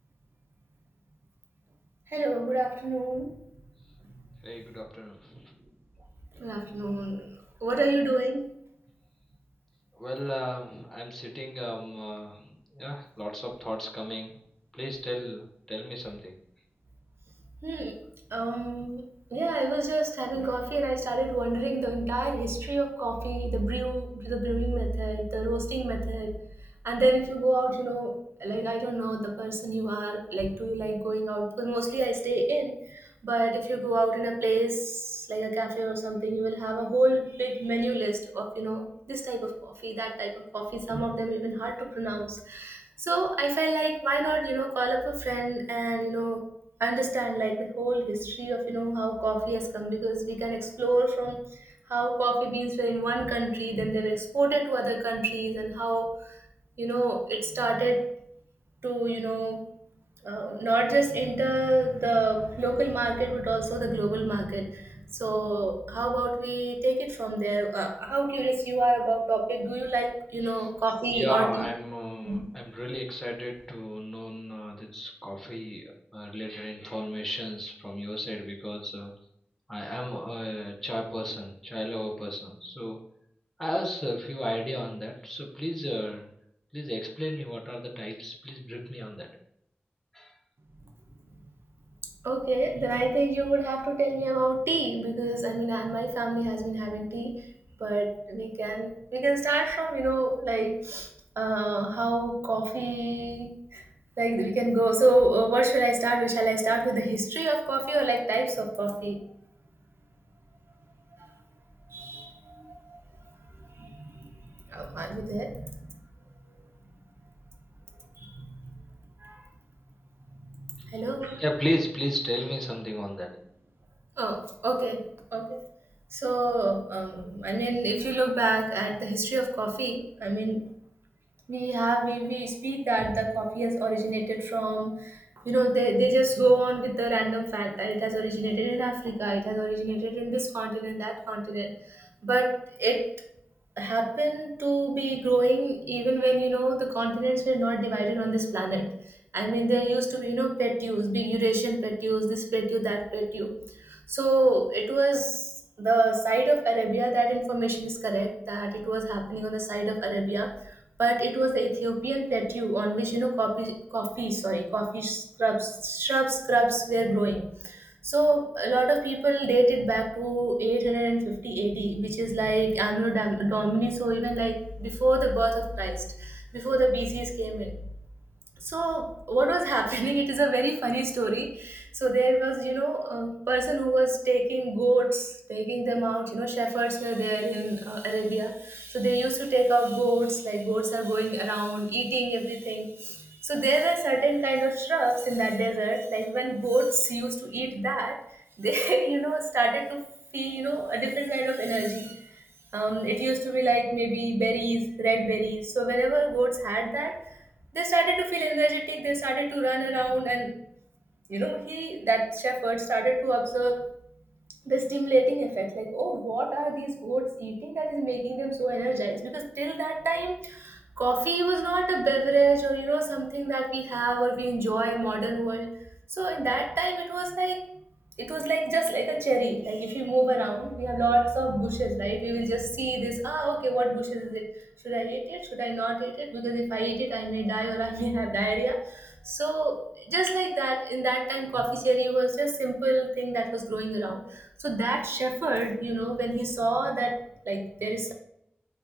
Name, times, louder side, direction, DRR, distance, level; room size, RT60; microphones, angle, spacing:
voice 1, 2.1-3.3 6.4-7.4 7.6-8.5 17.6-18.0 18.3-26.3 26.8-28.1 28.4-46.4 46.8-56.4 56.8-58.1 58.8-59.6 60.2-71.7 72.2-72.5 92.2-97.5 97.8-101.1 101.4-103.8 104.2-109.2 111.2-111.3 111.9-113.0 113.8-114.1 114.7-115.9 118.2-118.8 119.2-119.4 120.4-121.4 124.2-125.0 125.3-125.6 126.1-130.6 131.5-143.1 143.8-153.5 153.8-155.5 155.8-177.7 178.6-200.0 200.3-202.2 202.7-207.4 207.7-210.6 211.3-213.9 214.7-225.7 226.1-227.7 228.2-234.5 234.8-248.1, right 2 dB, 75° right, 3 dB, 0.4 m, -27 dB
voice 2, 4.4-5.5 9.9-14.3 14.7-16.3 70.4-70.7 71.1-79.1 79.7-83.0 83.6-86.3 86.7-89.3 90.1-90.3 120.9-121.0 121.4-123.3, equal, 10° left, 0 dB, 0.4 m, -34 dB
2.7 x 2.3 x 2.5 m, 0.75 s
wide cardioid pair, 55°, 4 cm